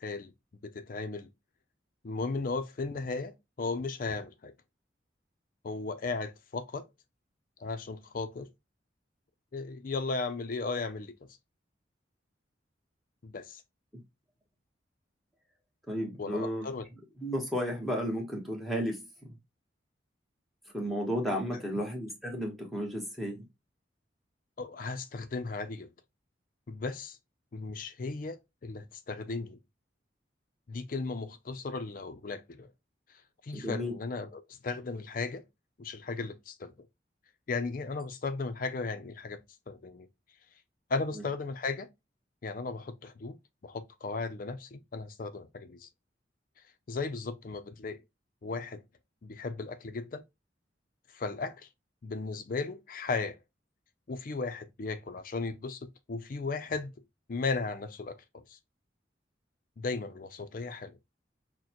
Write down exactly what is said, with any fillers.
بتتقال، بتتعمل، المهم إن هو في النهاية هو مش هيعمل حاجة، هو قاعد فقط عشان خاطر يلا يعمل إيه؟ آه يعمل لي كذا بس. طيب ولا آه، أكتر ولا النصايح بقى اللي ممكن تقولها لي في في الموضوع ده عامةً الواحد يستخدم التكنولوجيا إزاي؟ آه، هاستخدمها عادي جدًا، بس مش هي اللي هتستخدمني. دي كلمة مختصرة اللي هاقوله لك دلوقتي. في فرق إن جميل. أنا أبقى باستخدم الحاجة مش الحاجة اللي بتستخدمني. يعني إيه أنا باستخدم الحاجة ويعني إيه الحاجة بتستخدمني؟ أنا تمام. باستخدم الحاجة يعني أنا باحط حدود، باحط قواعد لنفسي أنا هاستخدم الحاجة دي إزاي. زي بالضبط ما بتلاقي واحد بيحب الأكل جدًا، فالأكل بالنسبة له حياة، وفي واحد بياكل عشان يتبسط، وفي واحد مانع عن نفسه الأكل خالص. دايمًا الوسطية حلوة.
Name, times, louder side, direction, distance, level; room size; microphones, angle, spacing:
voice 1, 0.0-0.3 0.6-1.3 2.0-4.5 5.6-6.9 7.6-8.5 9.5-11.1 13.2-13.6 16.2-16.9 21.5-21.6 24.6-25.9 26.7-27.2 27.5-29.6 30.7-32.7 33.1-35.4 35.8-36.7 37.5-39.4 39.7-40.1 40.9-41.9 42.4-43.4 43.6-45.9 46.9-48.0 48.4-48.8 49.2-50.2 51.1-51.7 52.0-53.4 54.1-56.9 57.3-58.6 59.8-61.0, left 3 dB, 50° left, 0.4 m, -36 dB
voice 2, 15.9-16.6 17.2-19.3 20.7-23.4 33.5-33.9, equal, ahead, 1.1 m, -33 dB
6.2 x 2.1 x 2.9 m
head